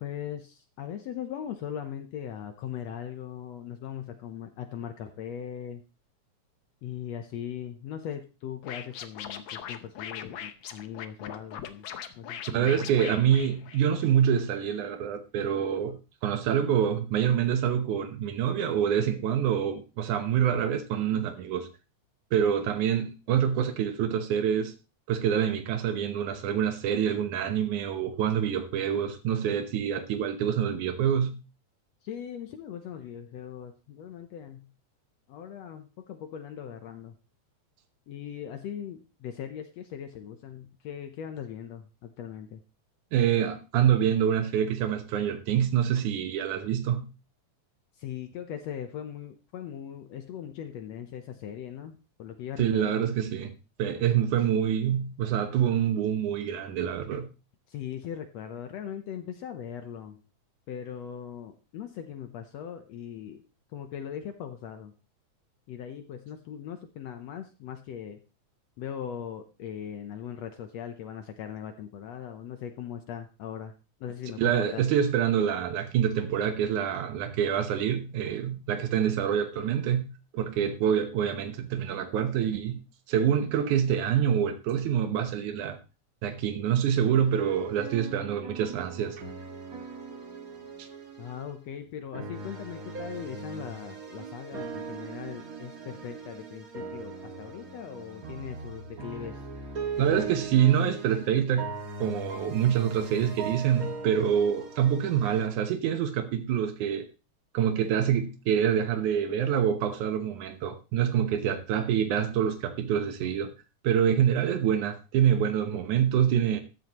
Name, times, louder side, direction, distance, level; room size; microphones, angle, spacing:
voice 1, 0.0-5.8 6.8-11.8 12.2-12.9 32.0-34.7 35.3-37.2 38.1-42.6 48.0-53.0 57.7-60.2 60.7-63.4 63.7-64.9 65.7-68.2 68.8-73.7 74.0-74.8 91.2-99.4 100.0-100.4, left 9 dB, 70° left, 1.9 m, -39 dB
Scratching (performance technique), 8.6-14.1, left 9 dB, 85° left, 1.0 m, -40 dB
voice 2, 12.5-21.7 22.3-24.7 25.1-31.4 43.1-47.1 52.6-53.5 53.8-57.3 74.4-82.8 83.1-85.8 86.2-89.2 90.8-90.9 100.0-101.8 102.0-107.1 107.5-113.5 113.8-116.6, right 9 dB, 85° right, 2.6 m, -26 dB
Hope springs, 87.0-91.5 92.1-105.5, right 4 dB, 35° right, 1.8 m, -39 dB
14.5 x 11.0 x 3.0 m
omnidirectional pair, 3.4 m